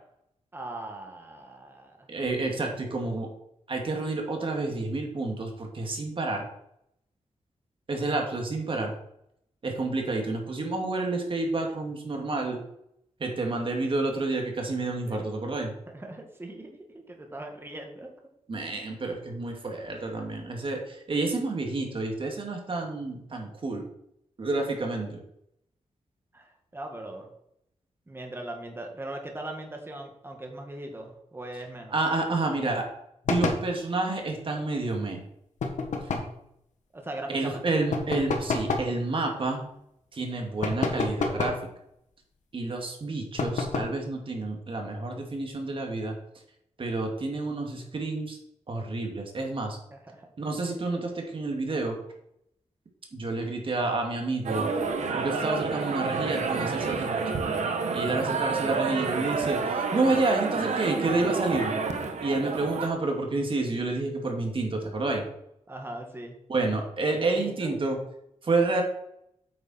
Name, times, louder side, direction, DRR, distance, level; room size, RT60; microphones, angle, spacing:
voice 1, 0.5-2.1 15.1-15.2 15.9-18.1 20.0-20.2 26.3-27.3 28.1-32.0 36.9-37.8 49.9-50.3 65.7-66.4 67.1-67.8, right 1 dB, 20° right, 2 dB, 1.9 m, -40 dB
voice 2, 2.1-3.3 3.7-6.4 7.9-8.9 9.6-12.6 13.2-15.7 18.5-23.9 24.4-25.2 31.9-32.9 33.3-35.2 37.3-39.7 40.1-41.6 42.5-46.1 46.8-48.4 48.7-49.8 50.4-51.9 53.1-54.7 55.1-57.4 57.9-61.7 62.2-65.2 66.5-68.0 68.4-68.8, right 2 dB, 45° right, 2 dB, 2.2 m, -29 dB
sound 1, 33.3-33.7 35.6-36.4 37.9-38.9 40.6-41.7 43.4-44.0, left 4 dB, 85° left, 1.5 m, -29 dB
sound 2, 54.4-62.9, right 4 dB, 70° right, 1.2 m, -29 dB
8.9 x 7.0 x 4.4 m, 0.75 s
wide cardioid pair, 115°, 12 cm